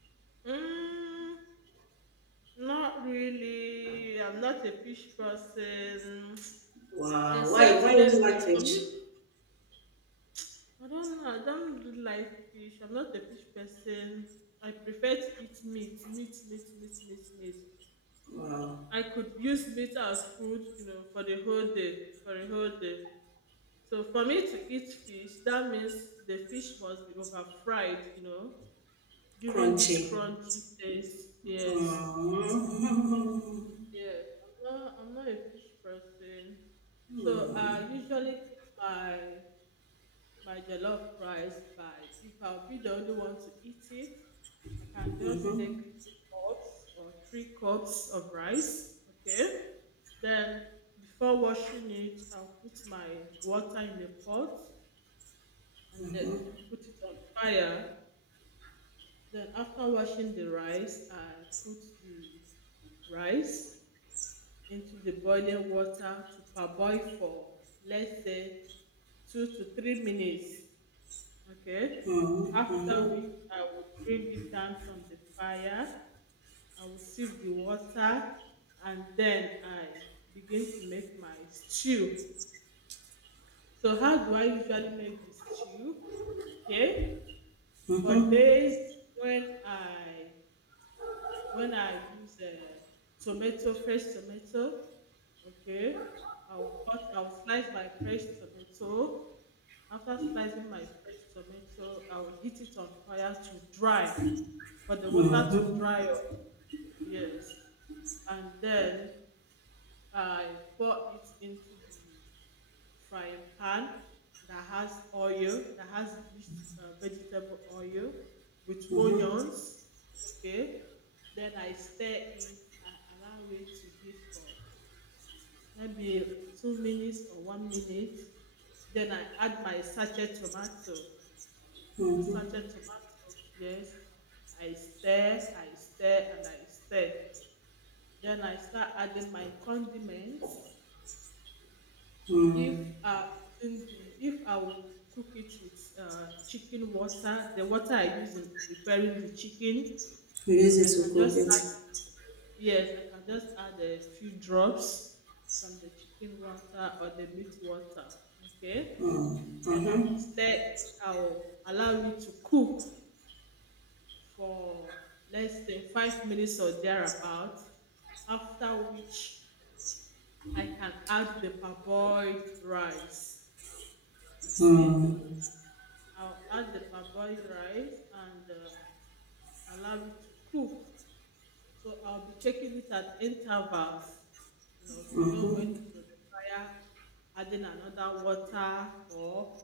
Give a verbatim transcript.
Mm, not really. I'm not a fish person. Wow. Why? Except Why you maybe like for fish? me, I don't know. I don't do like fish. I'm not a fish person. I prefer to eat meat, meat, meat, meat, meat, meat. Wow. I could use meat as food, you know, for the whole day, for the whole day. So for me to eat fish, that means the fish must be over fried, you know, giving the Crunchy. crunchy taste. Yes, Mm. yes. I'm not. I'm not a fish person. So I usually cook my my jollof rice by, if I'll be the only one to eat it, I can just take two cups or three cups of rice. Okay. Then before washing it, I'll put my water in the pot and then put it on fire. Then after washing the rice, I put the rice into the boiling water to parboil for, let's say, two to three minutes. Okay. After which I will bring it down from the fire. I will sieve the water and then I begin to make my stew. So how do I usually make the stew? Okay. For days when I when I use a tomato, fresh tomato, okay, I'll cut, I'll slice my fresh tomato. After slicing my fresh tomato, I will heat it on fire to dry, for the water to dry up. Yes. And then I pour it into the frying pan that has oil, that has bleached uh, vegetable oil with onions. Okay. Then I stir it and allow it to heat for maybe two minutes or one minute. Then I add my sachet tomato. The sachet tomato, yes. I stir, I stir, and I stir. Then I start adding my condiments. If I putting the, if I will cook it with uh, chicken water, the water I use in preparing the chicken, You use I it to can cook just add, it. yes, I can just add a few drops from the chicken water or the meat water. Okay. Then I will stir, I will allow it to cook for, let's say, five minutes or thereabout. After which I can add the parboiled rice. Okay. I'll add the parboiled rice and uh, allow it to cook. So I'll be checking it at intervals, you know, to know when to the fire, adding another water or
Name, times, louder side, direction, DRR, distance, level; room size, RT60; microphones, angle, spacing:
voice 1, 0.4-1.4 2.6-6.5 7.3-8.1 8.5-8.8 10.3-10.5 10.8-12.3 12.5-13.1 13.5-14.2 14.6-17.5 18.9-21.9 22.2-23.0 23.9-28.5 29.4-30.4 30.8-31.1 31.4-32.0 33.9-35.4 35.8-36.5 37.2-38.4 38.8-39.4 40.4-43.4 43.6-44.1 44.9-45.7 46.3-46.6 47.0-48.8 49.3-49.5 50.2-50.6 51.0-52.5 52.8-54.5 55.9-56.3 57.0-57.9 59.3-61.8 62.0-62.3 63.1-63.6 64.7-66.2 66.6-67.5 67.8-68.5 69.3-69.5 69.8-70.4 71.7-71.9 72.5-73.2 73.5-75.0 75.4-75.9 76.8-78.2 78.8-80.0 80.3-82.1 83.8-85.2 85.5-85.9 86.7-87.0 88.0-88.8 89.2-90.3 91.5-92.8 93.2-94.7 95.7-96.0 96.5-99.1 99.9-104.1 104.9-105.5 105.8-106.2 107.0-107.4 108.3-109.1 110.1-111.6 113.1-113.9 114.5-116.5 116.8-118.1 118.7-119.7 120.4-120.7 121.4-122.6 122.8-123.6 124.0-124.5 125.8-126.3 126.6-128.1 128.9-131.0 132.3-133.0 133.6-133.8 134.6-136.7 136.9-137.1 138.2-140.4 142.5-142.7 143.0-143.3 143.6-144.8 145.3-148.5 148.9-149.8 151.0-151.6 152.6-155.0 155.6-155.8 156.2-158.1 158.6-158.9 159.7-159.9 160.4-160.6 161.0-162.1 162.5-162.8 164.4-164.9 165.3-167.5 168.3-169.3 170.5-173.3 174.7-174.9 176.2-178.7 179.7-180.1 180.5-180.7 181.8-184.0 184.8-185.7 186.3-186.7 187.3-189.5, right 3 dB, 75° right, 5 dB, 1.7 m, -34 dB
voice 2, 6.9-8.8 18.3-18.8 29.5-30.1 31.6-33.8 37.1-37.7 44.7-45.6 56.0-56.5 72.1-73.1 85.5-85.6 86.0-86.7 87.9-88.3 91.0-91.8 96.0-96.8 98.0-98.1 100.2-100.3 104.2-104.3 104.6-104.7 105.1-105.7 106.7-107.3 118.9-119.2 120.2-120.3 132.0-132.5 140.4-140.6 142.3-142.7 148.6-148.7 150.5-151.6 155.5-155.6 156.4-156.5 159.0-160.2 164.9-165.0 168.1-168.2 169.8-169.9 170.4-170.7 173.8-173.9 174.5-175.2 176.4-176.6 184.9-185.7, right 2 dB, 55° right, 9 dB, 3.2 m, -28 dB
24.5 x 17.0 x 8.1 m, 0.69 s
head